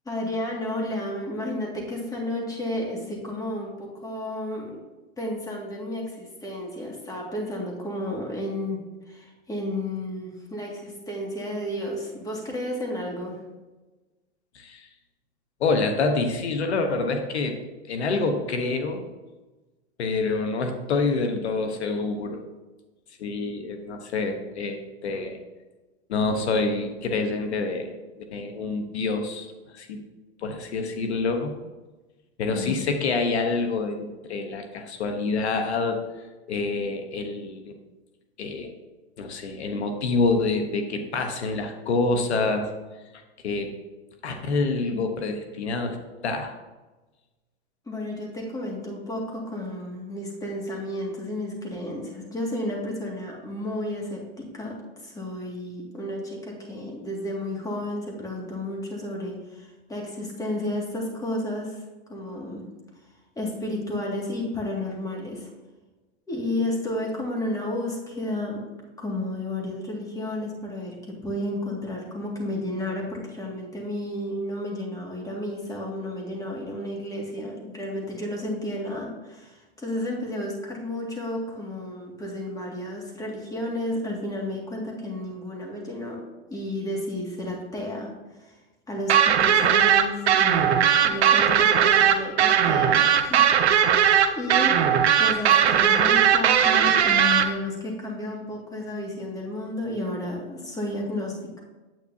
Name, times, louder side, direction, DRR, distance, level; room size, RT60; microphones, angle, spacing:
voice 1, 0.1-4.8 5.2-13.4 32.5-32.8 47.9-61.8 62.1-62.6 63.4-65.5 66.3-68.6 69.0-86.2 86.5-88.1 88.4-88.6 88.9-93.9 94.4-94.8 95.2-101.6, left 1 dB, 10° left, -1 dB, 2.1 m, -32 dB
voice 2, 14.5-14.9 15.6-17.6 17.9-19.0 20.0-22.4 23.2-25.4 26.1-30.0 30.4-31.6 32.4-36.0 36.5-37.7 38.4-38.7 39.2-42.7 43.4-43.7 44.2-46.0 46.2-46.5, left 3 dB, 90° left, 6 dB, 1.1 m, -27 dB
sound 1, 89.1-97.4, right 9 dB, 80° right, 0.8 m, -18 dB
9.1 x 8.0 x 2.8 m, 1.2 s
hypercardioid pair, 115°, 32 cm